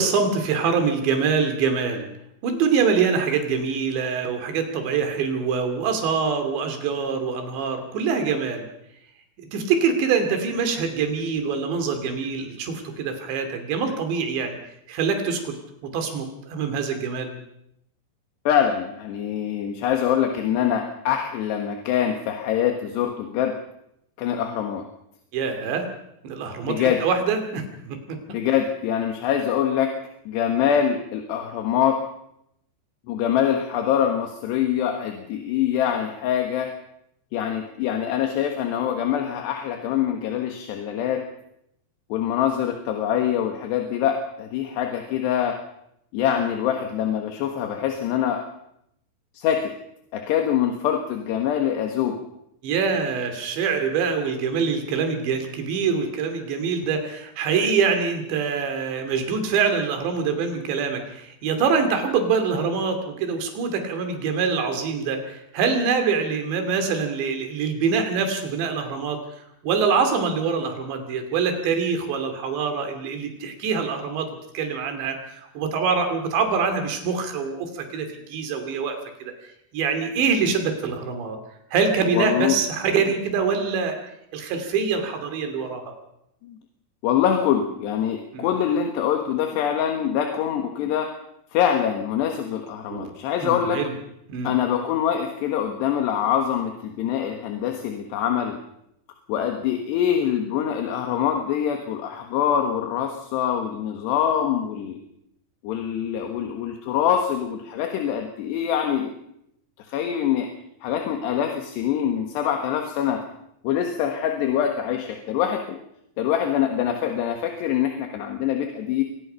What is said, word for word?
الصمت في حرم الجمال جمال، والدنيا مليانة حاجات جميلة وحاجات طبيعية حلوة وآثار وأشجار وأنهار كلها جمال. تفتكر كده أنت في مشهد جميل والّا منظر جميل شُفته كده في حياتك، جمال طبيعي يعني، خلّاك تسكت وتصمت أمام هذا الجمال؟ فعلًا، يعني مش عايز أقول لك إن أنا أحلى مكان في حياتي زُرته بجد كان الأهرامات، ياه! من الأهرامات حتّة بجد، واحدة؟ بجد يعني مش عايز أقول لك جمال الأهرامات وجمال الحضارة المصرية قد إيه يعني حاجة يعني يعني أنا شايفها إن هو جمالها أحلى كمان من جمال الشلالات والمناظر الطبيعية والحاجات دي، لأ، ده دي حاجة كده يعني الواحد لمّا باشوفها باحس إن أنا ساكت، أكاد من فرط الجمال أذوب. ياه! الشعر بقى والجمال الكلام الج الكبير والكلام الجميل ده، حقيقي يعني أنت مشدود فعلًا للأهرام وده بان من كلامك. يا ترى أنت حُبّك بقى للأهرامات وكده وسكوتك أمام الجمال العظيم ده، هل نابع لم مثلًا ل ل للبناء نفسه بناء الأهرامات، والّا العظمة اللي ورا الأهرامات ديّة، والّا التاريخ والّا الحضارة اللي اللي بتحكيها الأهرامات وبتتكلم عنها وبتعبر وبتعبّر عنها بشموخها ووقوفها كده في الجيزة وهي واقفة كده، يعني إيه اللي شدّك في الأهرامات؟ هل كبناء والل بس حجري كده والّا الخلفية الحضارية اللي وراها؟ والله كُلّه، يعني إمم، كل اللي أنت قُلته ده فعلًا ده كومبو كده فعلًا مناسب للأهرامات، مش عايز أقول إمم، لك حلو، إمم، أنا باكون واقف كده قدّام العظمة البناء الهندسي اللي اتعمل وقد إيه البُنى الأهرامات ديّة والأحجار والرصّة والنظام وال وال وال والتراث ال والحاجات اللي قد إيه يعني تخيّل إن حاجات من آلاف السنين، من سبعة آلاف سنة ولسه لحد دلوقتي عايشة، ده الواحد ده الواحد ده أنا ده أنا فا ده أنا فاكر إن إحنا كان عندنا بيت قديم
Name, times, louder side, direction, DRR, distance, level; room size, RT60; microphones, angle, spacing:
voice 1, 0.0-2.1 2.4-8.6 9.4-14.5 14.9-15.5 15.8-17.3 25.3-25.9 26.2-28.2 52.6-69.2 69.6-74.3 74.5-79.3 79.7-81.4 81.7-84.0 84.3-85.9 88.3-88.5 92.9-93.1 93.4-93.9 94.3-94.5, right 5 dB, 85° right, 6 dB, 5.0 m, -24 dB
voice 2, 18.5-23.5 24.2-24.8 26.6-27.0 28.3-29.9 30.3-32.0 33.1-36.7 37.3-41.2 42.1-45.6 46.1-48.4 49.4-49.7 50.1-52.3 82.1-82.6 86.4-86.6 87.0-91.1 91.5-93.8 94.4-98.6 99.3-105.0 105.6-109.1 109.9-110.5 110.8-113.2 113.6-115.8 116.2-119.0, left 9 dB, 75° left, 4 dB, 3.6 m, -24 dB
24.5 x 18.5 x 5.7 m, 0.78 s
omnidirectional pair, 5.0 m